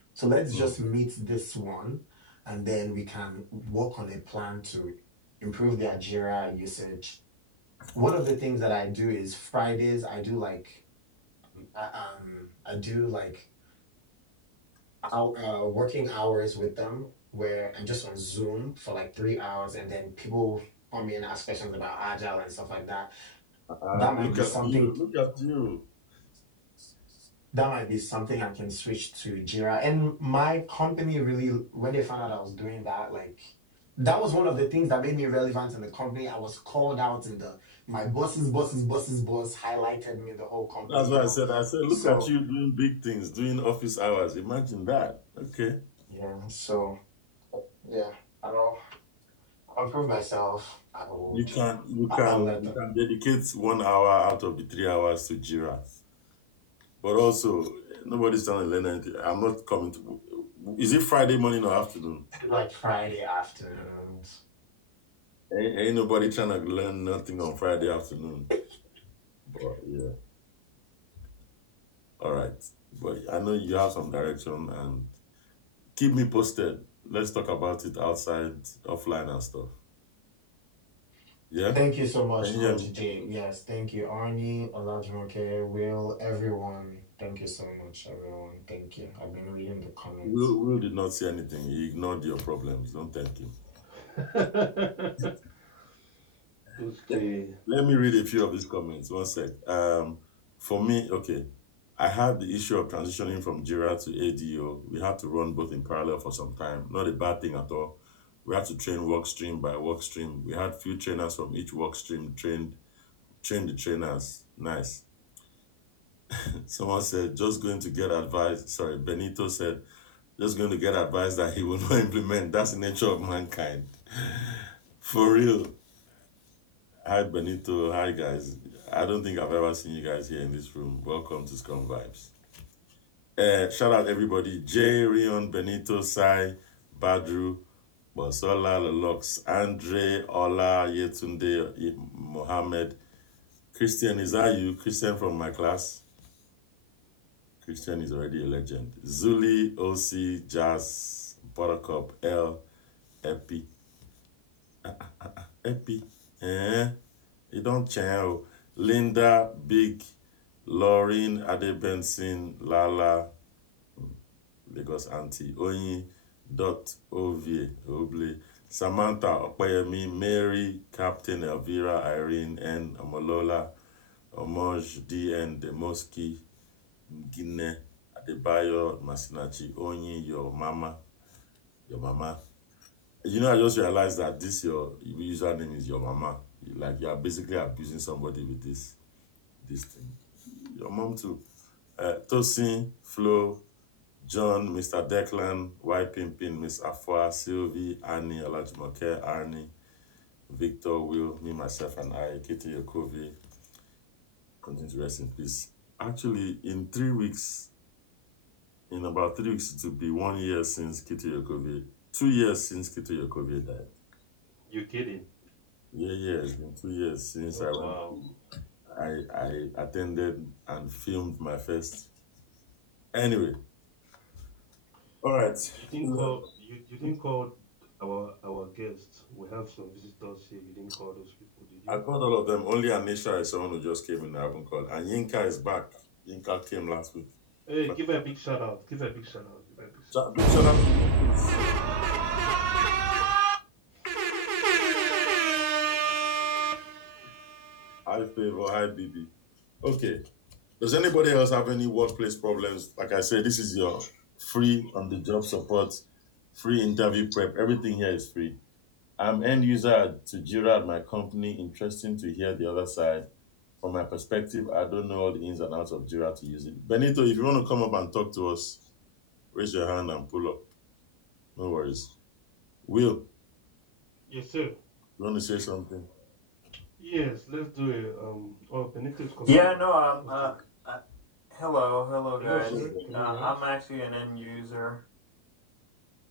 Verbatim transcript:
So let's just meet this one, and then we can work on a plan to improve their Jira usage. One of the things that I do is Fridays, I do like, um, I do like our, uh, working hours with them where I'm just on Zoom for like three hours and then people come in and ask questions about Agile and stuff like that. Uh, that might be something. You, look at you. That might be something I can switch to Jira. And my company really, when they found out I was doing that, like, that was one of the things that made me relevant in the company. I was called out in the, my boss's boss's boss's boss highlighted me in the whole company. That's what I said. I said, look so, at you doing big things, doing office hours. Imagine that. Okay. Yeah. So, yeah, I don't, I'll improve myself. I will, you can, you can, you can dedicate one hour out of the three hours to Jira. But also, nobody's trying to learn anything. I'm not coming to... Is it Friday morning or afternoon? Like Friday afternoons. Ain't, ain't nobody trying to learn nothing on Friday afternoon. But yeah. All right. But I know you have some direction and keep me posted. Let's talk about it outside, offline and stuff. Yeah. Thank you so much, Coach J. Yes, thank you, Arnie, Olajumoke, Will, everyone. Thank you so much, everyone. Thank you. I've been reading the comments. Will, Will did not say anything. He ignored your problems. Don't thank him. Okay. Let me read a few of these comments. One sec. Um, for me, okay, I had the issue of transitioning from Jira to A D O. We had to run both in parallel for some time. Not a bad thing at all. We had to train work stream by work stream. We had few trainers from each work stream trained, trained the trainers. Nice. Someone said, just going to get advice. Sorry, Benito said, just going to get advice that he will not implement. That's the nature of mankind. For real. Hi, Benito. Hi, guys. I don't think I've ever seen you guys here in this room. Welcome to Scrum Vibes. Uh, shout out everybody. Jay, Rion, Benito, Sai, Badru, Bosola, Lolox, Andre, Ola, Yetunde, Mohammed. Christian, is that you? Christian from my class? Christian is already a legend. Zuli, O C, Jazz, Buttercup, L, Epi. Uh, uh, uh, Epi. Eh? You don't change. Linda, Big, Lauren, Adebenson, Lala, Lagos Auntie, Oyin, Dot, Ovie, Oble, Samantha, Opayemi, Mary, Captain Elvira, Irene, N, Amolola, Omoj, D N, Demoski, Guinea, Adebayo, Masinachi, Oyin, your mama, your mama. You know, I just realized that this your username is your mama. Like you are basically abusing somebody with this, this thing. Your mom too. Uh, Tosin, Flo, John, Mister Declan, Y Pimpin, Miss Afua, Sylvie, Annie, Olajumoke, Arnie, Victor, Will, me, myself, and I, Kitty Yokovi. Continue to rest in peace. Actually, in three weeks, in about three weeks, it will be one year since Kitty Yokovi, two years since Kitty Yokovi died. You kidding? Yeah, yeah, it's been two years since oh, I, wow. I I attended and filmed my first. Anyway, all right. You didn't call. You, you didn't call our our guests. We have some visitors here. You didn't call those people, did you? I called all of them. Only Anisha is someone who just came in. I haven't called. And Yinka is back. Yinka came last week. Hey, but give her a big shout out. Give her a big shout out. Give her a big shout out. Big shout out. Hi, Favor. Hi, B B. Okay. Does anybody else have any workplace problems? Like I said, this is your free on-the-job support, free interview prep. Everything here is free. I'm end user to Jira at my company. Interesting to hear the other side. From my perspective, I don't know all the ins and outs of Jira to use it. Benito, if you want to come up and talk to us, raise your hand and pull up. No worries. Will? Yes, sir. You want to say something? Yes, let's do it. Um, oh, Benito's coming. Yeah, no, um, uh, uh, hello, hello, guys. Uh, I'm actually an end user.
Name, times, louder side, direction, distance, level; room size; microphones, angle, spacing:
voice 1, 0.2-2.0 2.5-4.9 5.4-7.2 7.9-10.8 11.5-13.4 15.1-17.1 17.3-20.7 20.9-23.4 23.9-24.9 27.5-33.5 34.0-41.3 41.9-42.2 46.1-47.0 47.8-48.9 49.7-51.4 52.1-52.7 62.4-64.4 68.5-68.6 81.7-90.3, equal, 20° right, 1.1 m, -30 dB
voice 2, 23.8-25.8 40.9-45.8 51.3-55.8 57.0-62.2 65.5-68.5 69.5-70.1 72.2-72.6 73.0-75.1 76.0-79.7 81.5-81.8 82.4-82.9 90.2-93.5 96.7-96.8 97.1-97.2 97.7-100.2 100.6-101.5 102.0-107.9 108.5-112.7 113.4-115.0 116.3-120.0 120.4-124.8 125.0-125.7 127.0-132.3 132.5-132.6 133.4-136.6 137.0-137.6 138.2-142.9 143.7-146.0 147.7-152.6 153.2-153.6 154.8-156.1 156.4-156.9 157.5-158.4 158.8-160.1 160.7-163.3 164.0-164.1 164.7-166.1 166.5-166.8 167.1-168.4 168.7-173.7 174.3-176.4 177.1-177.8 178.2-181.0 181.9-182.4 183.2-188.9 189.7-190.1 190.5-191.4 192.0-193.6 194.2-199.7 200.5-203.3 204.6-205.7 206.0-207.6 208.9-211.9 212.1-213.9 215.9-218.6 218.9-222.0 223.1-223.6 225.2-226.3 227.0-227.1 231.9-235.9 236.3-237.3 240.1-241.8 244.1-245.0 248.1-249.3 249.8-250.2 250.8-254.1 254.4-256.0 256.6-258.5 259.2-263.3 263.8-268.8 269.5-270.6 271.6-272.1 272.9-273.2 275.2-276.1 282.7-283.1, left 8 dB, 70° left, 0.9 m, -28 dB
voice 3, 93.8-96.1 96.8-97.5 214.7-215.3 217.5-218.2 225.8-227.6 228.0-231.3 231.7-232.0 237.7-240.1 274.3-274.8 277.0-279.7 280.4-280.5 282.4-283.5, right 3 dB, 45° right, 0.8 m, -34 dB
voice 4, 240.4-243.6 244.1-248.0, right 5 dB, 80° right, 1.2 m, -25 dB
voice 5, 279.5-280.6 280.8-281.0 281.5-282.7 283.1-285.0, left 2 dB, 40° left, 0.7 m, -26 dB
2.6 x 2.5 x 2.7 m
omnidirectional pair, 1.7 m